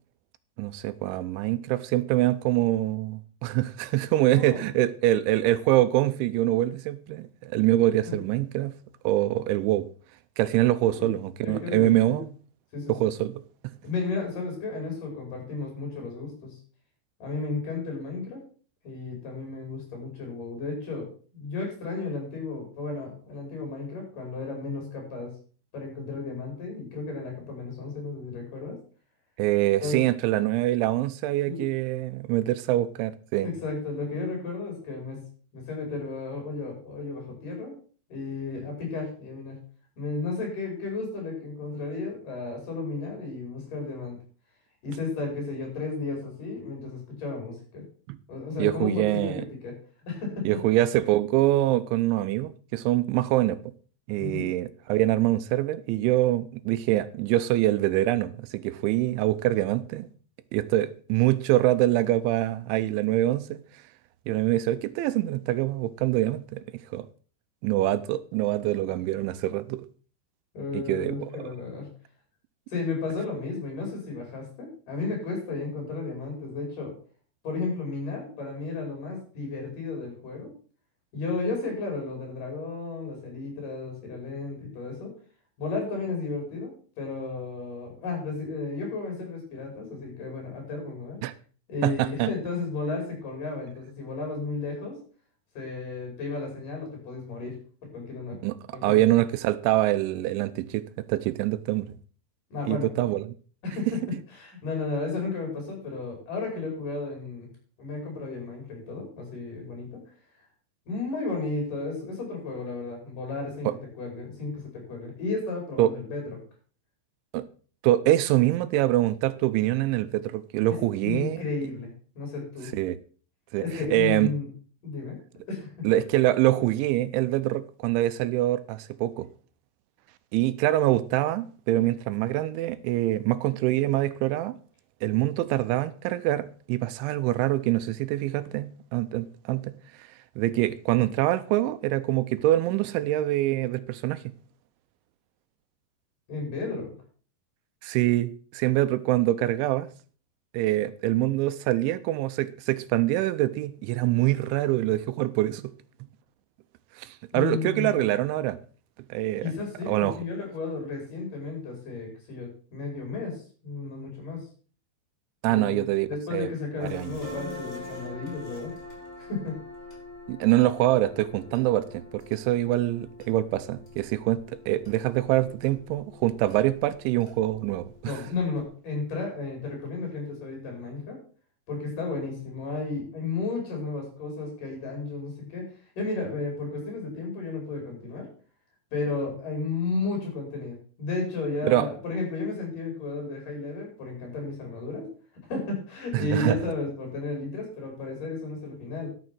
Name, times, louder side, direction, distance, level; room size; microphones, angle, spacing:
voice 1, 0.6-8.7 9.0-9.9 10.4-12.3 12.9-13.4 29.4-33.5 48.1-48.2 48.6-49.4 50.5-53.7 54.1-60.1 60.5-63.6 64.3-66.6 66.9-67.1 67.6-69.8 70.7-71.3 91.2-91.3 91.8-92.3 98.4-98.6 98.8-102.0 102.7-103.3 113.7-113.8 115.8-115.9 117.3-117.4 117.8-121.4 122.7-123.0 123.5-123.6 123.9-124.3 125.8-129.3 130.3-134.6 135.0-139.7 140.4-144.3 147.8-149.9 150.5-155.7 157.0-158.6 159.1-159.4 159.9-160.2 165.4-166.5 166.8-167.2 170.3-178.2 191.6-191.9 196.1-196.6, right 15 dB, 85° right, 3.1 m, -25 dB
voice 2, 10.8-11.2 11.4-12.2 12.7-13.1 13.8-16.6 17.2-18.4 18.8-25.3 25.7-28.8 29.8-30.0 31.4-31.6 33.4-35.2 35.5-37.7 38.1-39.6 40.0-44.2 44.8-47.8 48.3-49.4 49.6-49.7 50.1-50.5 54.2-54.5 70.5-71.9 72.7-76.9 77.4-80.5 81.1-85.1 85.6-91.2 91.7-95.0 95.6-97.6 97.8-98.4 98.7-99.0 102.5-102.9 103.6-104.0 104.3-107.5 107.8-110.0 110.9-116.3 121.0-122.7 123.6-124.5 124.8-125.2 125.5-125.9 146.3-146.9 157.3-158.1 159.4-164.4 165.5-168.7 169.2-169.6 178.0-181.2 181.7-185.7 186.0-188.3 188.9-195.1 195.5-199.1, left 3 dB, 45° left, 6.9 m, -33 dB
sound 1, 166.8-178.6, left 2 dB, 5° left, 4.5 m, -44 dB
12.0 x 7.1 x 6.1 m
omnidirectional pair, 5.3 m